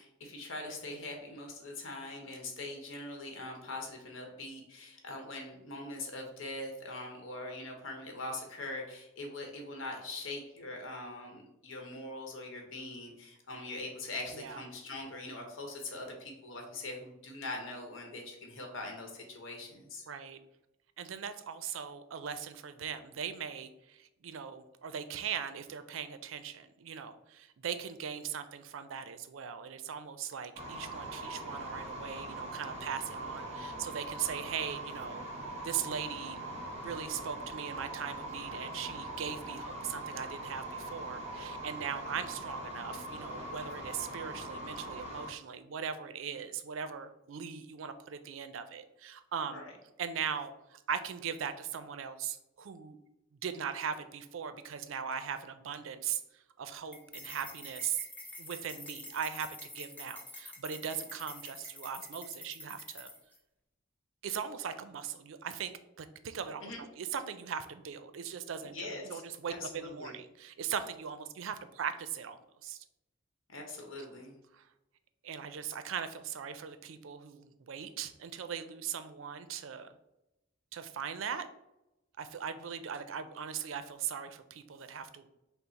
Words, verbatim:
If you try to stay happy most of the time and stay generally um, positive and upbeat uh, when moments of death um, or you know permanent loss occur, it would it will not shake your um, your morals or your being. Um, you're able to actually Yeah. come stronger, you know, or closer to other people, like you said, who do not know and that you can help out in those situations. And then that's also a lesson for them. They may, you know, or they can if they're paying attention, you know, they can gain something from that as well. And it's almost like each one teach one right away, you know, kind of passing on. So they can say, hey, you know, this lady really spoke to me in my time of need and she gave me hope, something I didn't have before. And now I'm strong enough, you know, whether it is spiritually, mentally, emotionally, whatever it is, whatever Lee you want to put at the end of it. Um, Right. and now I can give that to someone else who did not have it before because now I have an abundance of hope and happiness within me. I have it to give now, but it doesn't come just through osmosis. You have to, it's almost like a muscle. You, I think, like, think of it almost like Mhm. it's something you have to build. It just doesn't, you don't Yes, just wake up in the absolutely. morning. It's something you almost, you have to practice it almost. Absolutely. And I just, I kind of feel sorry for the people who wait until they lose someone to to find that. I feel, I really do. I, like, I honestly, I feel sorry for people that have to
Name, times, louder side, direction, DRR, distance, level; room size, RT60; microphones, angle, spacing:
voice 1, 0.0-20.1 49.5-49.7 66.6-66.8 68.7-69.2 69.5-70.2 73.5-74.4, left 2 dB, 75° left, 2 dB, 0.9 m, -42 dB
voice 2, 20.1-20.4 21.0-35.3 35.6-36.4 36.8-49.6 50.0-53.0 53.3-58.0 58.4-63.1 64.2-72.8 74.5-74.7 75.2-79.9 80.7-81.5 82.2-85.3, right 7 dB, 75° right, 11 dB, 0.4 m, -39 dB
sound 1, 30.6-45.3, right 1 dB, 35° right, 1.0 m, -42 dB
sound 2, 56.9-63.4, left 1 dB, 10° left, 0.6 m, -47 dB
5.6 x 2.0 x 4.0 m, 0.91 s
head